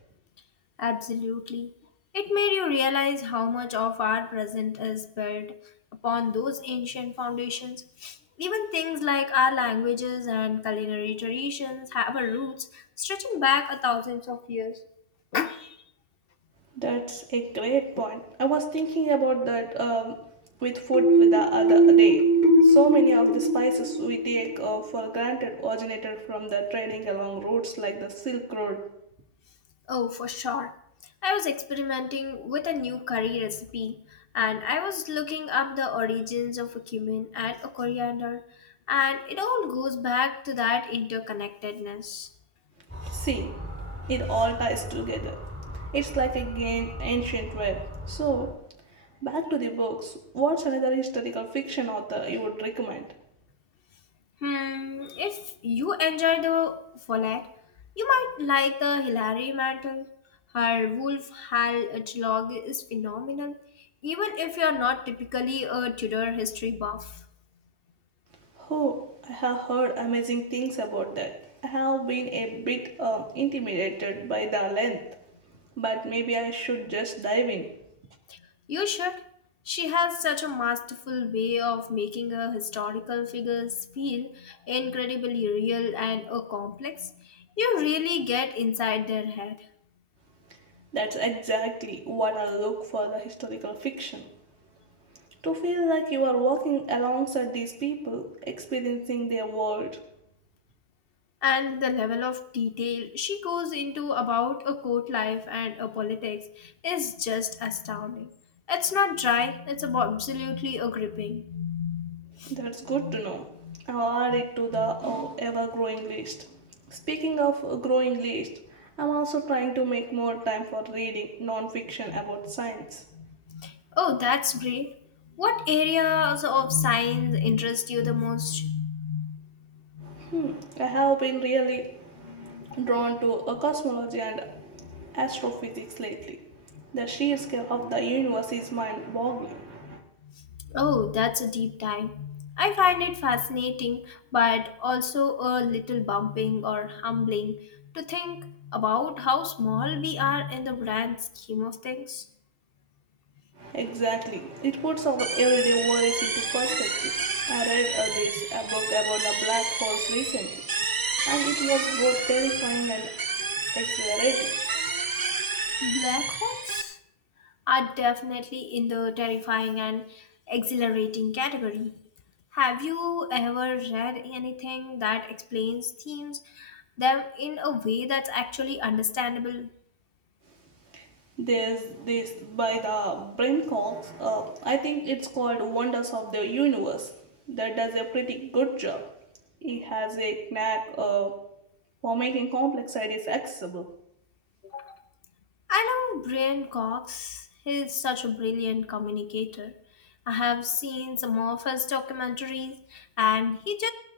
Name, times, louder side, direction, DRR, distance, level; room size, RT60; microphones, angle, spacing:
voice 1, 0.8-1.7 2.1-5.5 5.9-14.8 15.3-15.8 29.9-30.7 31.2-42.3 54.4-56.8 57.1-57.5 58.0-60.1 60.5-63.6 64.0-67.2 78.3-78.4 78.7-79.2 79.7-89.6 101.4-108.3 108.7-113.2 113.6-113.8 114.3-114.4 114.7-115.0 122.1-122.3 123.1-124.9 125.3-129.4 129.9-130.5 132.2-132.8 139.8-139.9 140.7-147.6 147.9-152.3 165.5-167.0 167.7-172.0 172.5-179.7 194.7-195.0 195.7-199.7 200.3-203.9, left 7 dB, 60° left, 13 dB, 0.8 m, -28 dB
voice 2, 16.7-20.1 20.6-22.3 22.6-28.8 43.0-43.5 44.1-45.4 45.7-48.5 48.9-53.1 68.6-71.4 71.6-75.0 75.8-77.7 90.9-94.2 95.4-100.0 112.5-113.5 113.9-116.5 116.9-123.0 130.0-140.0 153.6-160.6 161.3-163.1 163.7-164.5 180.9-181.1 181.4-187.1 187.5-189.0 189.6-191.4 192.0-193.8, right 3 dB, 75° right, 3 dB, 2.1 m, -28 dB
sound 1, 20.9-24.6, right 1 dB, 40° left, 1.4 m, -19 dB
Motor vehicle (road) / Siren, 42.9-48.5, left 1 dB, 10° right, 2.2 m, -37 dB
sound 2, 155.2-166.8, right 4 dB, 35° right, 0.3 m, -29 dB
18.0 x 12.0 x 3.6 m, 0.76 s
omnidirectional pair, 1.1 m